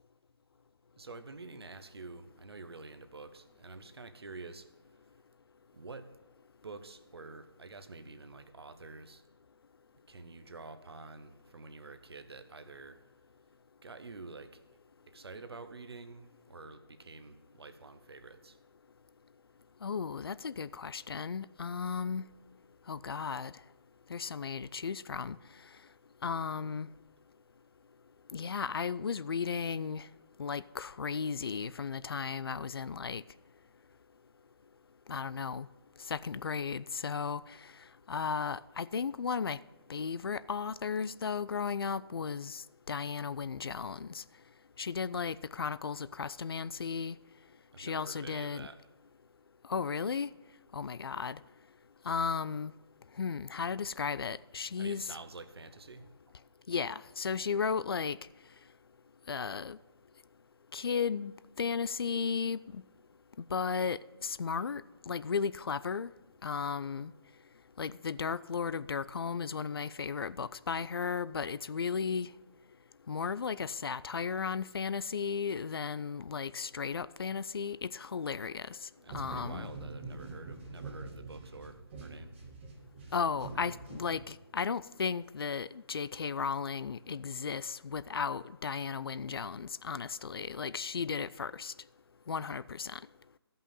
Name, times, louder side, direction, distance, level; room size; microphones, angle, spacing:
voice 1, 1.0-4.7 5.7-6.1 6.6-9.2 10.1-13.0 13.8-14.6 15.1-18.6 47.7-48.8 54.8-56.1 79.0-82.3, right 3 dB, 70° right, 1.0 m, -48 dB
voice 2, 19.8-22.3 22.9-23.5 24.1-25.4 26.2-26.9 28.3-30.1 30.4-33.2 35.1-35.7 36.1-37.6 38.1-39.6 39.9-44.2 44.8-47.2 47.8-48.7 49.7-50.3 50.7-51.4 52.1-52.7 53.2-55.2 56.7-58.2 59.3-59.8 60.7-61.3 61.6-62.8 63.5-66.1 66.4-67.1 67.8-72.3 73.1-79.7 83.1-91.7 92.3-93.0, left 6 dB, 65° left, 0.4 m, -35 dB
ductrustle dark, 79.1-84.6, right 3 dB, 25° right, 1.5 m, -45 dB
13.5 x 5.6 x 5.5 m
figure-of-eight pair, 155°, 14 cm